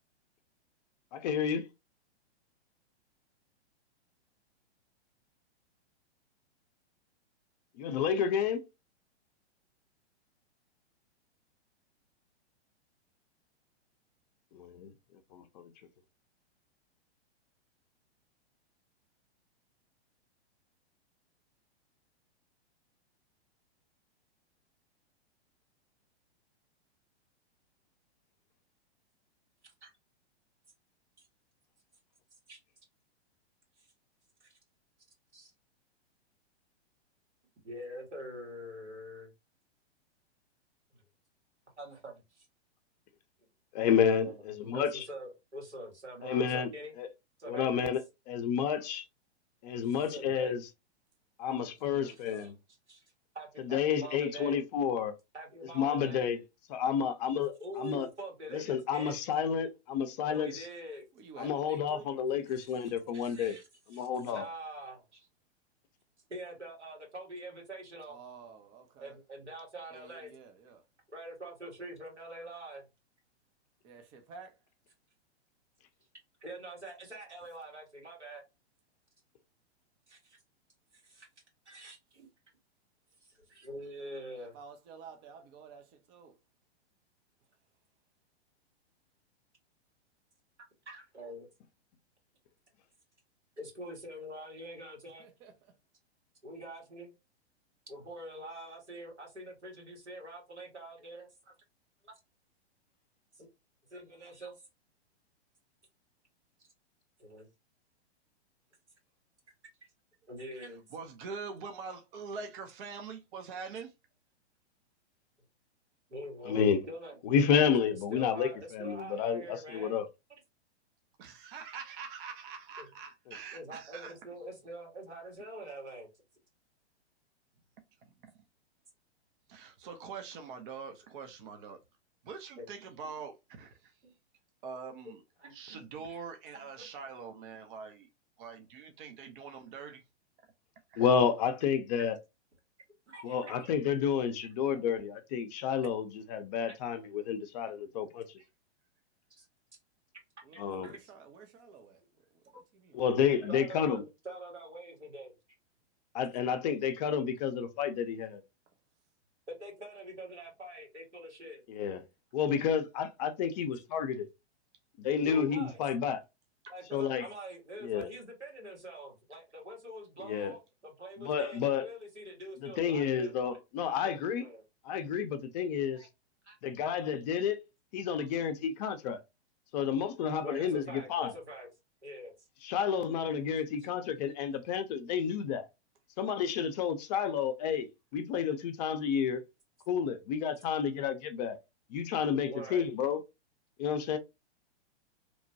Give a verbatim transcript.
I can hear you. You in the Laker game? Man, that phone's probably tripping. Yeah, sir. Hey man, as much. What's up? What's up, Sam? Hey man, eh, what up, man? As much, as much as I'm a Spurs fan, today's eight twenty-four. It's Mamba Day, so I'm a, I'm a, I'm a. Listen, I'm a silent, I'm a silence. I'm gonna hold off on the Lakers slander for one day. I'm gonna hold off. He had the uh, the Kobe Invitational oh, okay. in, in downtown yeah, L A. Yeah, yeah. Right across the street from L A Live. Yeah, shit packed? Yeah, no, it's at, it's at L A Live, actually. My bad. Yeah. If I was still out there, I'd be going to that shit, too. Oh. It's cool, Samurai. You ain't got to talk. We got you. Reporting live. I see I see the picture you sent, Rob Pelinka out there. See, see Vanessa? Yeah. What's good with my Laker family? What's happening? I mean, we family, but we're not Laker family, but I, I see what up. It's hot, it's, still, it's, still, it's hot as hell in L A. So, question, my dogs. Question, my dog. What you think about um Shedeur and uh, Shiloh, man? Like, like, do you think they doing them dirty? Well, I think that. Well, I think they're doing Shedeur dirty. I think Shiloh just had bad timing with him deciding to throw punches. Um, where's Shiloh at? Well, they they cut him. I, and I think they cut him because of the fight that he had. But they cut him because of that fight. They full of shit. Yeah. Well, because I, I think he was targeted. They knew he would fight back. Like, so like, I'm like, yeah. Like, he's defending himself. Like the whistle was blown. Yeah. The play was but but the, the thing is though, no, I agree. I agree. But the thing is, the guy that did it, he's on a guaranteed contract. So the most gonna happen to him is to get fined. Yeah. Shiloh's not on a guaranteed contract, and, and the Panthers, they knew that. Somebody should have told Shiloh, hey, we play them two times a year. Cool it. We got time to get our get back. You trying to make the right team, bro. You know what I'm saying?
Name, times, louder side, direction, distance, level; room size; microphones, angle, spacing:
voice 1, 1.1-1.7 7.8-8.6 14.5-14.9 15.3-15.7 43.7-45.0 46.2-46.7 47.0-47.1 47.5-48.0 48.3-49.0 49.6-50.6 51.4-52.6 53.6-55.1 55.7-56.4 56.7-58.1 58.5-60.7 61.4-63.6 63.9-64.4 116.5-116.8 117.2-120.1 141.0-142.2 143.2-148.2 150.6-151.0 152.9-154.0 156.1-158.4 161.7-162.0 162.3-164.3 165.0-166.2 166.9-167.2 167.8-168.1 170.2-170.5 171.2-171.9 172.6-174.4 174.9-176.0 176.6-177.6 177.9-179.2 179.7-181.3 182.6-185.6 186.2-189.4 189.9-191.6 191.9-193.2 193.8-194.2, left 7 dB, 40° left, 0.6 m, -30 dB
voice 2, 37.6-39.3 41.8-42.4 44.2-47.0 47.4-47.9 49.8-50.6 52.1-52.5 52.9-54.6 55.3-56.2 57.6-59.2 60.2-61.1 62.5-63.7 63.9-65.3 66.3-68.2 69.0-70.3 71.1-72.8 76.4-78.4 80.1-80.4 80.9-81.3 81.7-82.3 83.3-84.6 90.9-91.5 93.6-95.3 96.4-97.1 97.9-101.5 102.0-102.1 103.3-103.5 103.9-104.6 107.2-107.5 110.3-110.9 116.1-117.2 118.1-120.0 122.8-122.9 123.5-126.1 132.6-132.7 134.0-134.2 135.4-135.8 136.5-136.6 137.3-137.4 143.1-143.6 149.3-149.5 150.5-151.0 153.4-155.4 159.5-161.6 165.2-165.8 166.7-173.3 174.0-174.6 175.9-176.1 176.4-176.6 180.4-181.7 182.0-182.3 192.4-192.9, right 1 dB, 90° right, 1.7 m, -45 dB
voice 3, 51.9-52.5 61.2-62.1 68.1-69.1 69.9-70.8 73.8-74.5 84.3-86.3 95.2-95.5 150.4-152.0 152.7-153.0, right 5 dB, 15° right, 0.3 m, -52 dB
voice 4, 110.9-113.9 121.2-124.1 128.2-128.4 129.5-131.8 132.2-134.0 134.6-135.2 135.5-138.1 138.4-140.0 140.9-141.1, right 5 dB, 50° right, 0.6 m, -44 dB
3.0 x 2.1 x 2.7 m
hypercardioid pair, 115°, 33 cm